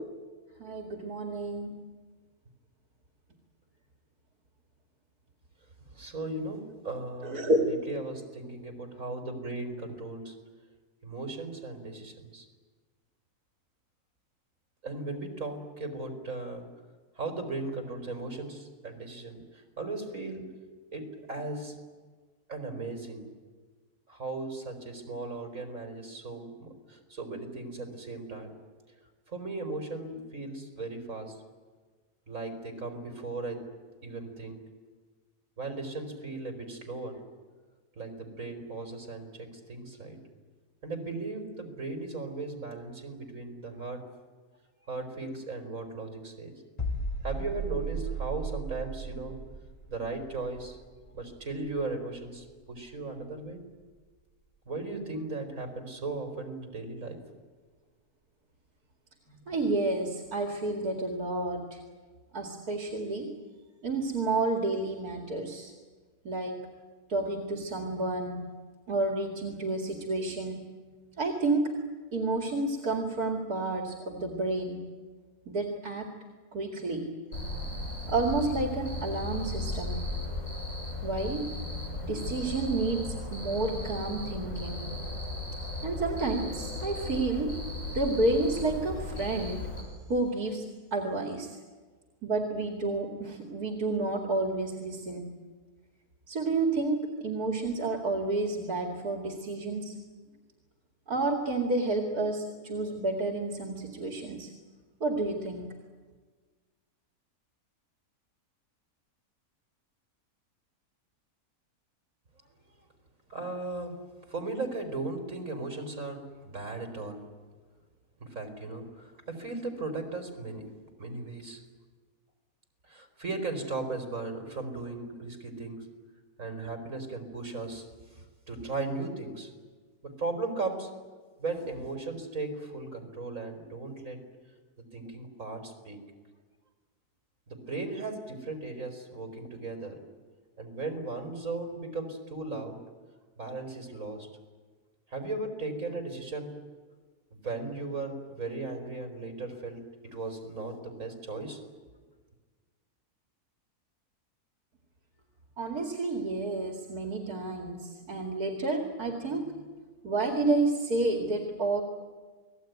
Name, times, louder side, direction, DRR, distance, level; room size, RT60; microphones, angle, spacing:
voice 1, 0.6-1.8 7.2-7.6 59.4-61.8 62.3-63.3 63.8-65.7 66.2-66.7 67.1-68.5 68.9-70.7 71.2-71.8 72.1-74.8 75.5-76.1 76.5-77.1 78.0-80.2 81.0-81.4 82.1-85.0 85.8-87.6 87.9-89.7 90.1-91.6 92.2-95.4 96.3-100.0 101.1-104.5 105.0-105.7 155.6-159.5 160.0-161.8, right 2 dB, 75° right, 2 dB, 2.8 m, -30 dB
voice 2, 5.9-10.3 11.0-12.5 14.8-16.6 17.2-19.4 19.8-20.5 20.9-21.7 22.5-23.3 24.1-28.5 29.3-31.4 32.3-33.6 34.0-34.6 35.6-37.2 38.0-40.2 40.8-44.0 44.9-46.5 47.2-49.4 49.9-50.8 51.1-53.6 54.7-57.2 113.3-114.0 114.3-117.2 118.2-120.7 121.0-121.6 122.9-125.8 126.4-127.8 128.5-129.5 130.0-130.9 131.4-134.2 134.9-136.0 137.5-140.0 140.6-142.8 143.4-144.3 145.1-146.5 147.3-151.6, right 3 dB, 60° right, 4 dB, 4.4 m, -37 dB
sound 1, 46.8-52.5 52.7-53.0, right 3 dB, 25° left, 3.6 m, -36 dB
Cricket, 77.3-89.8, left 1 dB, 60° left, 6.7 m, -36 dB
29.0 x 20.0 x 9.3 m, 1.5 s
omnidirectional pair, 1.6 m